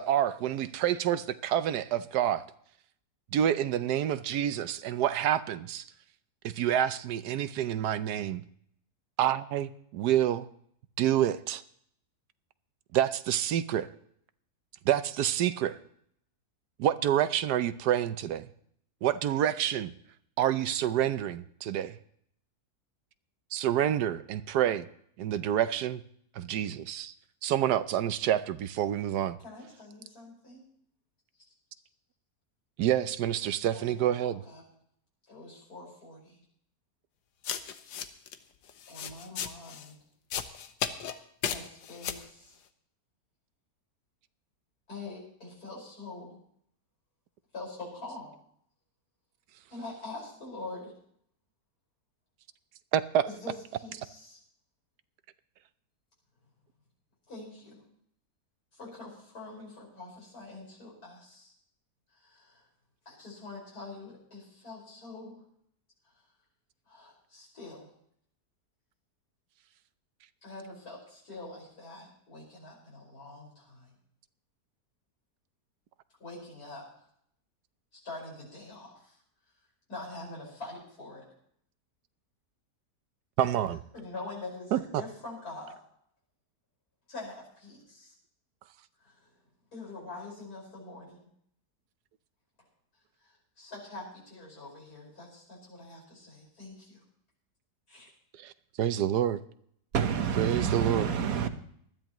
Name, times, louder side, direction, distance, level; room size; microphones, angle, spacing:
voice 1, 0.0-2.4 3.3-5.9 6.4-8.4 9.2-10.5 11.0-11.6 12.9-13.9 14.8-15.8 16.8-18.5 19.0-19.9 20.4-22.0 23.5-24.9 25.2-26.0 26.3-27.1 27.4-29.4 32.8-34.4 52.9-53.3 83.4-83.8 84.7-85.0 98.8-99.4 100.4-101.1, right 11 dB, 85° right, 1.2 m, -28 dB
voice 2, 29.4-30.6 33.4-34.6 35.3-36.4 38.9-39.9 41.5-42.5 44.9-46.4 47.5-48.3 49.7-50.9 53.4-53.5 53.8-54.4 57.3-57.8 58.8-61.5 62.3-62.5 63.1-65.4 66.9-67.9 70.4-73.9 76.2-76.9 78.0-79.0 79.9-81.3 83.9-85.8 87.1-88.1 89.7-91.3 93.6-97.0 97.9-98.1, left 2 dB, 65° left, 5.5 m, -44 dB
Natural Sandy Soil Dirt Spade Shovel Digging Scraping, 37.4-38.4 38.7-39.9 40.3-41.2 41.4-42.3, left 8 dB, 90° left, 1.5 m, -35 dB
voice 3, 99.9-101.5, right 7 dB, 60° right, 1.4 m, -28 dB
19.5 x 13.0 x 3.0 m
omnidirectional pair, 1.7 m